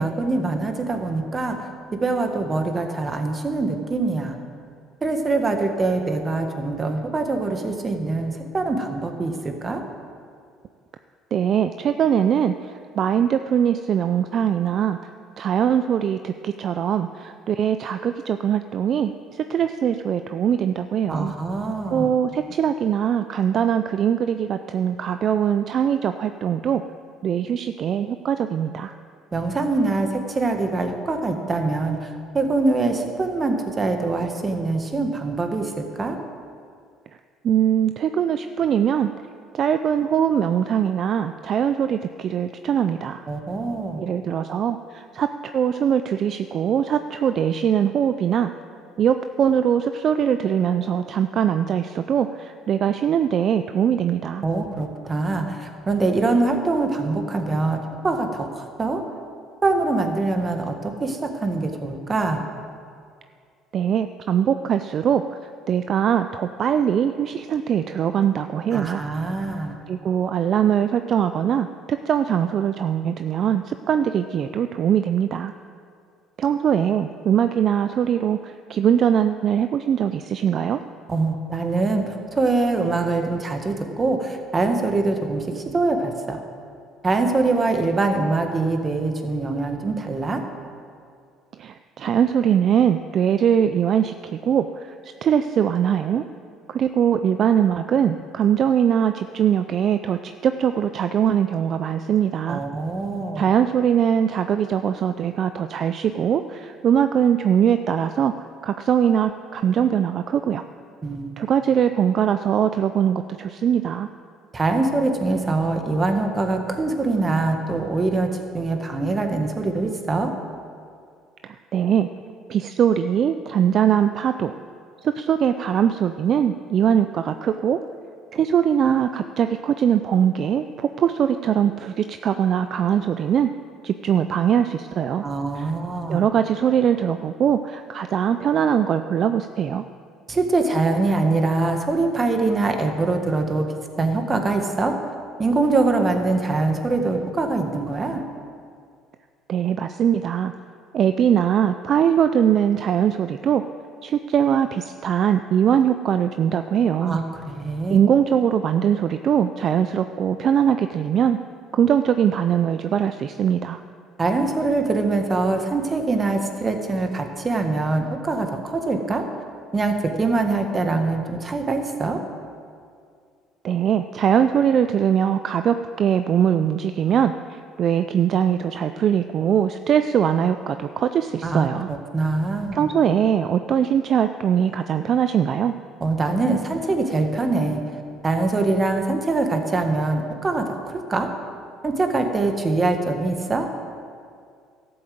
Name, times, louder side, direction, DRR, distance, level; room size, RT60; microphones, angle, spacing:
voice 1, 0.0-1.7 2.0-4.4 5.0-9.8 21.1-22.1 29.3-36.2 43.3-44.1 54.4-59.0 59.6-62.4 68.7-69.8 81.1-86.4 87.0-90.4 102.5-103.5 111.0-111.4 114.5-118.3 118.5-120.3 135.2-136.2 140.3-143.7 144.0-144.9 145.4-148.2 157.0-158.0 164.2-169.2 169.7-172.2 181.4-182.9 186.0-187.8 188.2-191.3 191.8-193.7, right 3 dB, 25° right, 5 dB, 1.6 m, -23 dB
voice 2, 11.3-15.0 15.4-21.3 21.9-26.8 27.2-28.9 37.4-39.1 39.5-43.2 44.0-48.5 49.0-54.5 63.7-69.0 69.9-75.5 76.4-80.8 91.6-96.2 96.7-102.6 103.4-108.3 108.6-110.6 111.4-114.1 121.7-122.1 122.5-124.5 125.0-127.8 128.3-133.5 133.8-135.2 135.5-135.7 136.1-139.8 149.5-150.5 150.9-153.6 154.0-157.2 157.9-161.4 161.7-163.8 173.6-181.9 182.7-185.7, right 8 dB, 50° right, 9 dB, 0.4 m, -21 dB
12.5 x 7.9 x 7.8 m, 2.3 s
supercardioid pair, 95°, 0 cm